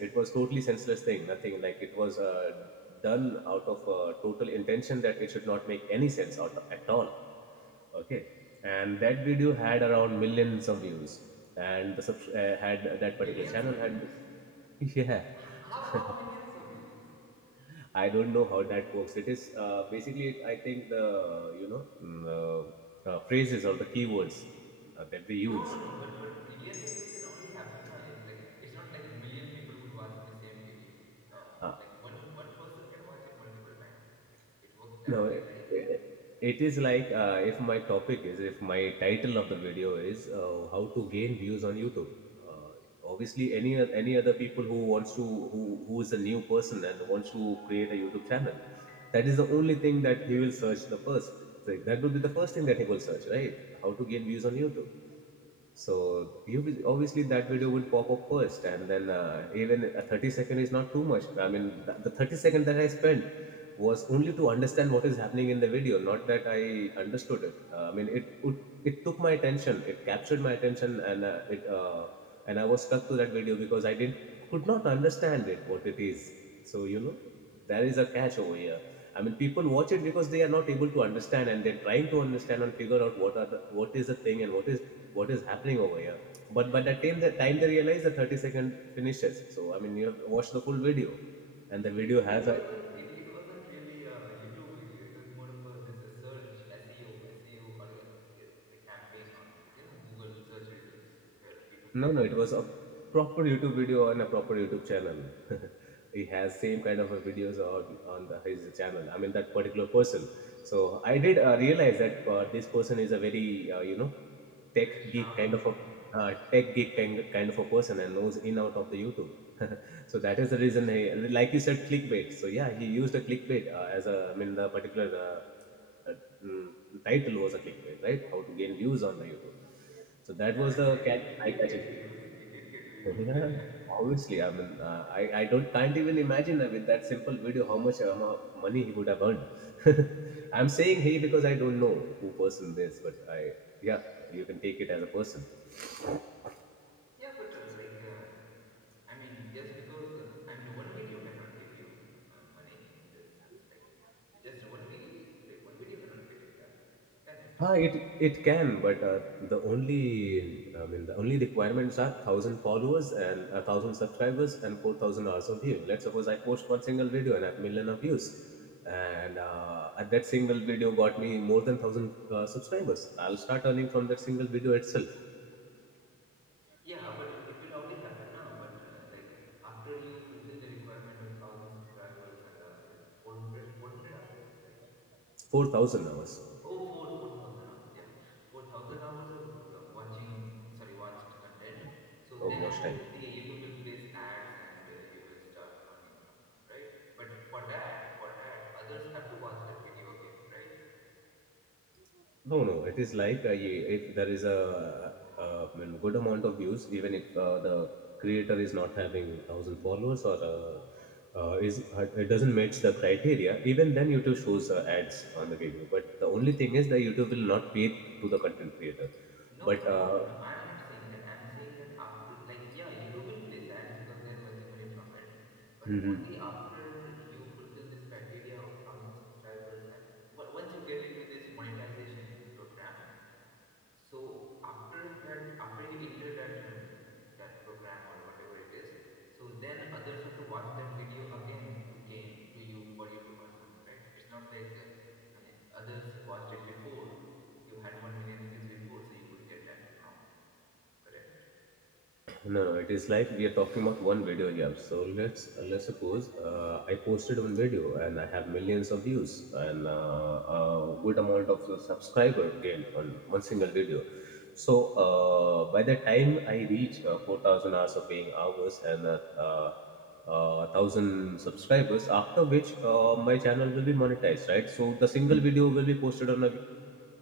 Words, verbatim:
It was totally senseless thing, nothing like it was uh, done out of uh, total intention that it should not make any sense out of, at all. Okay, and that video had around millions of views, and the subs- uh, had that particular channel had yeah. I don't know how that works. It is uh, basically, I think the you know mm, uh, uh, phrases or the keywords uh, that they No, use. no, no. But but Indian series can only have some audience. Like it's not like million people would watch the same video. No, Uh, like one one person can watch it multiple times. It works that no, way, right? it, it is like uh, if my topic is, if my title of the video is uh, how to gain views on YouTube. Uh, obviously, any o- any other people who wants to who who is a new person and wants to create a YouTube channel, that is the only thing that he will search the first. Like, that would be the first thing that he will search, right? How to gain views on YouTube. So you will, obviously that video will pop up first, and then uh, even a thirty second is not too much. I mean, the, the thirty second that I spent was only to understand what is happening in the video, not that I understood it. Uh, I mean, it, it it took my attention, it captured my attention, and uh, it uh, and I was stuck to that video because I didn't could not understand it what it is. So you know, there is a catch over here. I mean, people watch it because they are not able to understand, and they're trying to understand and figure out what are the, what is the thing and what is what is happening over here. But by the time the time they realize, the thirty second finishes. So I mean, you have to watch the full video, and the video has a It, it wasn't really a YouTube video. It was more of a this a search S E O S E O or like uh, the campaign on you know Google search results where people no, no. type It in was a proper YouTube video on a proper YouTube channel. He has same kind of a videos on on the, his channel. I mean, that particular person. So I did uh, realize that uh, this person is a very uh, you know tech geek kind of a uh, tech geek kind, kind of a person and knows in out of the YouTube. So that is the reason he, like you said, clickbait. So yeah, he used a clickbait uh, as a, I mean, the particular uh, uh, mm, title was a clickbait, right? How to gain views on the YouTube. So that was the catch, eye it catching. did get views. It did get views. Yeah, obviously. I mean, uh, I I don't can't even imagine uh, with that simple video how much uh, mo- money he would have earned. I'm saying he because I don't know who person this, but I yeah, you can take it as a person. Yeah, but uh, like, uh, I mean, just because uh, I mean, one video cannot give you uh, money in this sense. Like, just one video, like one video cannot get you that, can it? Ah, it it can, but uh, the only I mean the only requirements are thousand followers and a thousand subscribers and four thousand hours of view. Let's suppose I post one single video and have million of views, and uh, at that single video got me more than thousand uh, subscribers. I'll start earning from that single video itself. Yeah, but it will always happen now. But uh, like after you fulfill the requirement of thousand subscribers and uh, is it four hundred four hundred hours, right? Four thousand hours. Oh, four four thousand hours. Yeah, four thousand hours of uh, watching. Sorry, watched content. So Oh, then watch time. the YouTube will place ads and uh, you will start earning from it, right? But for that, for that, others have to watch that video again, right? No, no, it is like uh, ye- if there is a, a, I mean, good amount of views, even if uh, the creator is not having thousand followers or uh, uh, is uh, it doesn't match the criteria, even then YouTube shows uh, ads on the video. But the only thing is that YouTube will not pay to the content creator. No, But uh, no, no. I'm not saying that. I'm saying that after, like, yeah, YouTube will place ads because they're making money from it. But only mhm. after you fulfill this criteria of thousand subscribers and w- once you get into this monetization program. So after that, after you enter that uh, that program or whatever it is, so then others have to watch that video again to gain to you for you to earn money, right? It's not like uh, I mean others watched it before. You had one million views before, so you could get that amount. Correct? No, no, it is like we are talking about one video here. So let's let's suppose uh, I posted one video and I have millions of views and uh, a good amount of subscriber gained on one single video. So uh, by the time I reach uh, four thousand hours of paying hours and uh, uh, uh, thousand subscribers, after which uh, my channel will be monetized, right? So the single video will be posted on a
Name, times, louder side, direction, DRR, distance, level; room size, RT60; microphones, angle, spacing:
voice 1, 0.0-2.7 3.0-7.1 7.9-8.2 8.6-11.2 11.6-13.2 13.5-14.0 14.8-15.6 17.7-22.7 23.1-24.4 25.0-25.6 31.6-31.8 35.1-35.4 35.7-36.0 36.4-42.1 42.4-48.9 49.1-51.3 51.7-53.5 53.8-54.9 55.8-68.6 68.8-72.1 72.5-74.1 74.5-76.3 76.7-77.2 77.7-84.8 85.1-86.2 86.5-91.2 91.7-92.6 101.9-102.7 103.1-114.1 114.7-114.9 115.1-115.7 116.1-119.3 119.6-125.4 126.1-126.2 126.4-126.7 127.0-129.5 129.8-131.7 133.1-133.6 133.9-143.5 143.8-145.5 145.7-146.5 157.6-168.3 168.8-175.1 185.5-186.4 192.4-192.9 202.5-207.9 208.2-217.9 218.2-219.1 219.7-220.3 225.9-226.2 252.3-269.7 270.2-276.6, right 4 dB, 40° right, 10 dB, 0.5 m, -30 dB
voice 2, 13.0-14.3 15.3-17.2 25.4-34.0 34.6-35.7 52.1-52.8 85.0-85.1 85.9-86.0 86.5-87.0 91.8-101.1 101.4-102.4 109.2-109.4 114.8-116.0 130.4-133.8 135.0-135.2 147.2-148.5 149.1-153.8 154.3-156.8 157.3-157.6 176.7-184.8 186.6-196.3 196.7-200.8 219.5-225.4 225.8-233.1 234.0-236.9 237.4-239.1 239.3-245.0 245.3-247.2 247.7-250.2 251.0-251.4, right 1 dB, 20° right, -3 dB, 4.5 m, -46 dB
sound 1, 26.7-30.8, left 6 dB, 70° left, 2.4 m, -51 dB
sound 2, 46.5-50.5, equal, 50° left, 4.4 m, -54 dB
22.0 x 20.0 x 9.4 m, 2.9 s
head